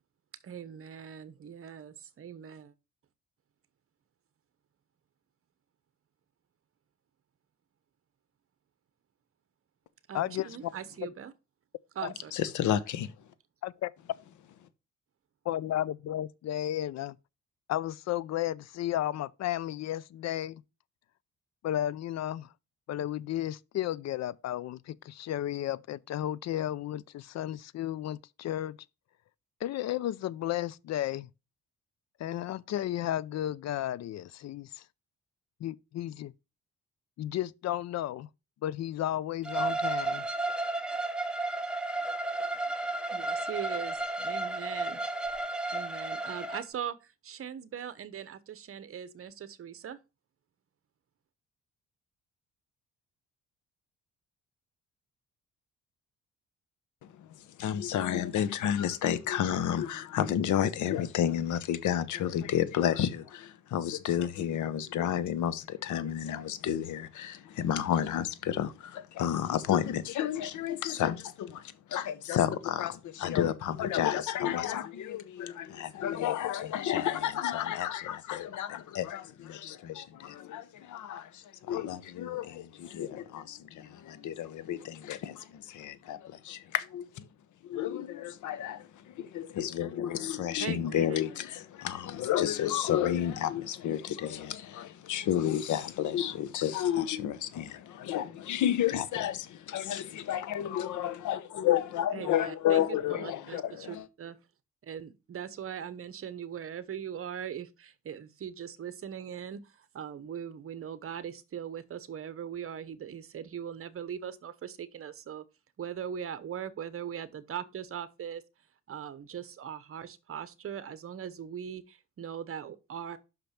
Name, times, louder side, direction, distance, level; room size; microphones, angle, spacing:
voice 1, 0.4-2.7 10.1-11.3 11.9-12.3 43.1-45.0 45.7-50.0 90.6-91.3 102.1-102.8 103.1-104.4 104.8-115.4 115.8-118.4 118.9-123.2, right 8 dB, 45° right, 0.9 m, -40 dB
voice 2, 10.1-10.6 12.0-12.1 13.6-13.9 15.5-17.2 17.7-20.6 21.6-22.5 22.9-28.8 29.6-31.3 32.2-34.8 35.6-36.3 37.2-38.3 38.6-40.3, left 12 dB, 60° left, 0.5 m, -33 dB
voice 3, 12.3-13.1 57.2-87.3 87.6-104.1, left 10 dB, 75° left, 0.9 m, -31 dB
Bowed string instrument, 39.4-46.6, right 2 dB, 5° right, 0.7 m, -32 dB
5.9 x 5.2 x 5.8 m
cardioid pair, 90°, 30 cm